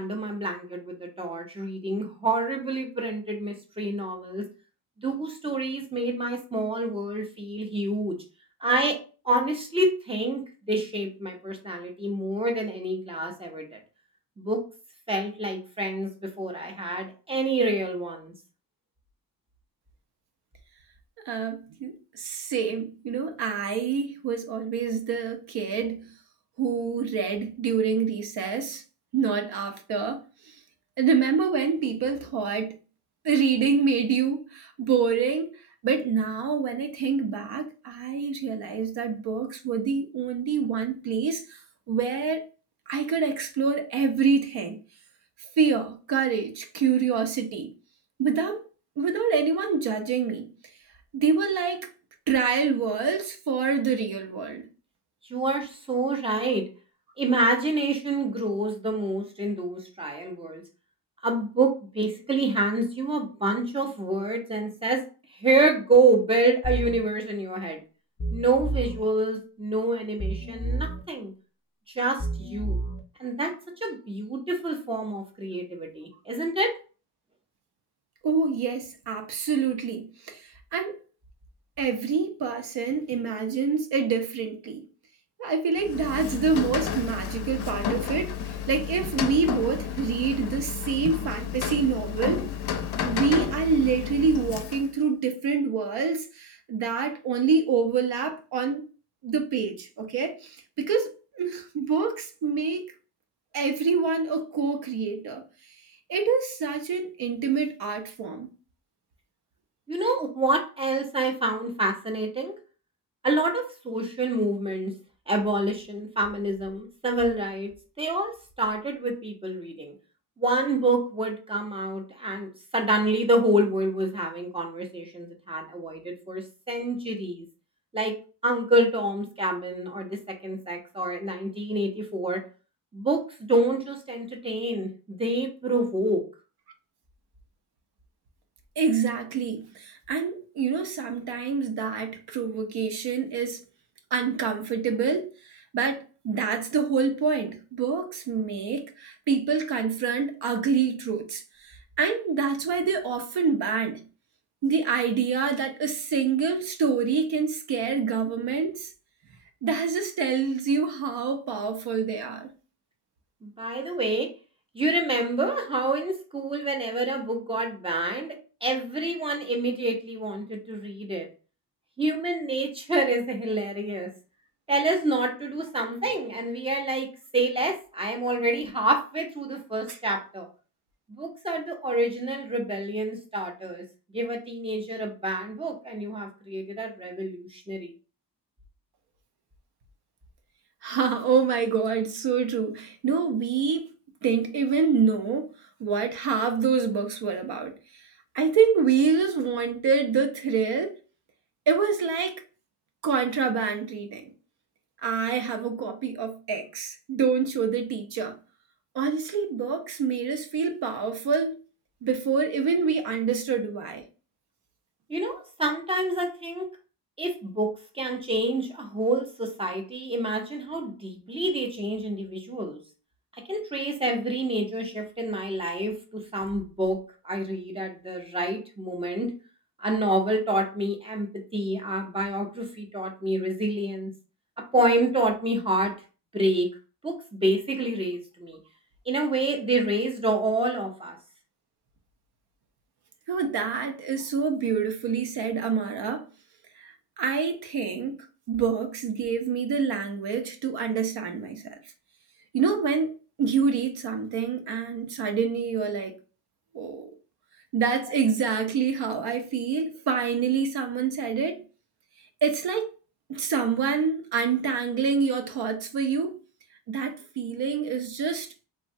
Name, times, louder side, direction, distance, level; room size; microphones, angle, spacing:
voice 1, 0.0-4.5 5.0-8.2 8.6-9.0 9.2-13.8 14.4-14.6 15.1-18.3 55.3-56.7 57.2-60.6 61.2-65.0 65.4-67.8 68.3-71.3 71.9-72.8 73.2-73.5 73.8-76.7 109.9-112.6 113.2-114.9 115.3-117.7 118.0-118.3 118.6-119.9 120.4-127.5 127.9-128.2 128.4-132.4 132.9-136.2 163.4-164.3 164.7-168.4 168.6-171.3 172.0-174.1 174.7-177.1 177.3-180.5 181.1-183.8 184.1-187.9 215.1-216.7 217.2-222.8 223.5-227.0 227.2-229.3 229.8-234.1 234.6-235.9 236.3-236.7 237.0-238.6 239.1-241.2, right 2 dB, 15° right, 0.5 m, -27 dB
voice 2, 21.3-26.0 26.6-28.8 29.1-30.2 31.0-32.7 33.2-35.5 35.8-41.6 41.9-42.4 42.9-44.8 45.6-47.7 48.2-48.6 49.0-50.5 51.1-51.9 52.3-54.6 78.2-80.4 80.7-81.0 81.8-84.8 85.4-88.3 88.7-92.5 93.0-98.8 99.2-102.8 103.5-105.4 106.1-108.5 138.8-143.6 144.1-154.0 154.6-158.9 159.6-162.5 179.9-180.0 190.8-193.9 194.2-195.5 195.8-197.7 198.3-201.0 201.7-202.4 203.0-204.2 205.0-208.4 208.9-211.6 212.0-214.0 243.3-246.2 246.8-248.1 248.5-251.6 252.5-253.1 253.4-256.2 256.7-257.1 257.7-261.6 262.4-262.9 263.3-266.4 266.9-268.5, right 6 dB, 75° right, 0.6 m, -26 dB
sound 1, 66.6-67.0 68.2-69.0 70.2-71.0 72.2-73.0, right 2 dB, 30° left, 0.6 m, -30 dB
Rain, 85.8-95.0, left 8 dB, 80° left, 0.5 m, -31 dB
3.4 x 2.1 x 2.6 m
wide cardioid pair, 170°, 40 cm